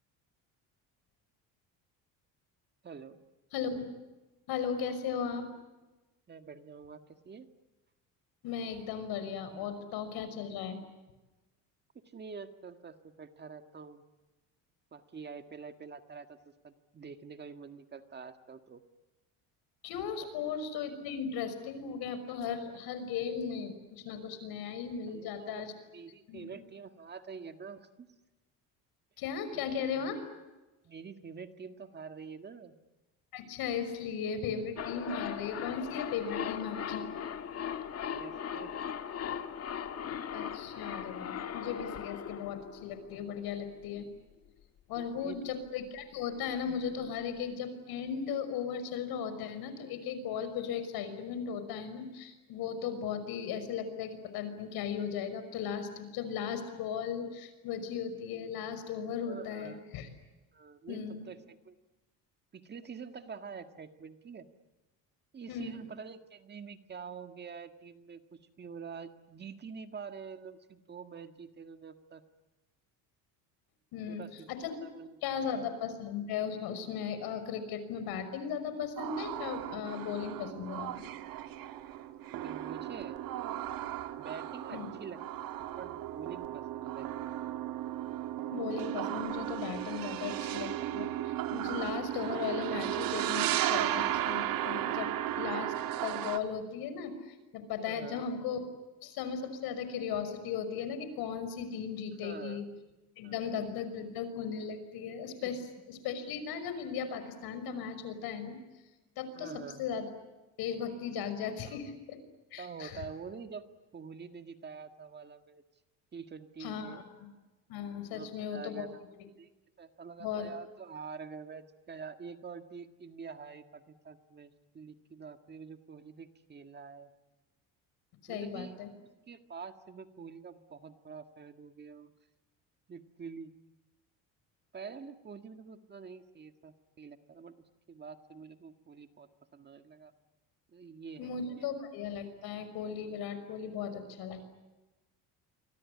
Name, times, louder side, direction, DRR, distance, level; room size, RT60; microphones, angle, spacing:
voice 1, 2.8-3.2 6.3-7.5 12.0-14.0 14.9-18.8 20.4-20.7 25.1-25.6 25.9-28.1 29.7-29.8 30.8-32.8 38.1-38.7 45.0-45.6 46.4-46.5 59.3-59.8 60.5-61.8 62.5-64.5 65.3-72.2 74.1-74.5 74.8-75.7 82.3-83.2 84.2-87.1 97.9-98.3 102.2-102.6 103.2-103.7 105.4-105.5 109.3-109.9 111.6-111.8 112.6-113.6 113.9-115.6 116.1-117.0 118.1-119.0 119.4-119.5 119.8-127.1 128.3-128.7 129.3-132.1 132.9-133.5 134.7-137.5 137.9-140.1 140.7-141.3 141.6-141.7, right 5 dB, 25° right, 8 dB, 1.8 m, -47 dB
voice 2, 3.5-3.9 4.5-5.5 8.4-10.8 19.8-25.7 26.3-26.4 29.2-30.2 33.3-37.1 40.3-44.1 44.9-60.1 60.9-61.3 65.5-65.8 73.9-74.8 75.2-81.1 84.7-84.9 88.5-95.7 96.0-98.6 99.0-102.6 103.2-105.6 105.9-108.6 109.2-109.5 109.8-110.1 110.6-112.2 112.5-113.0 116.6-117.3 117.7-118.8 120.2-120.5 128.2-128.9 141.2-144.4, left 7 dB, 75° left, 10 dB, 5.9 m, -37 dB
sound 1, 34.8-43.6 43.8-43.9, left 8 dB, 40° left, 1.8 m, -39 dB
sound 2, 79.0-96.4, right 13 dB, 65° right, 2.1 m, -35 dB
29.0 x 24.0 x 8.5 m, 1.1 s
cardioid pair, 135°, 37 cm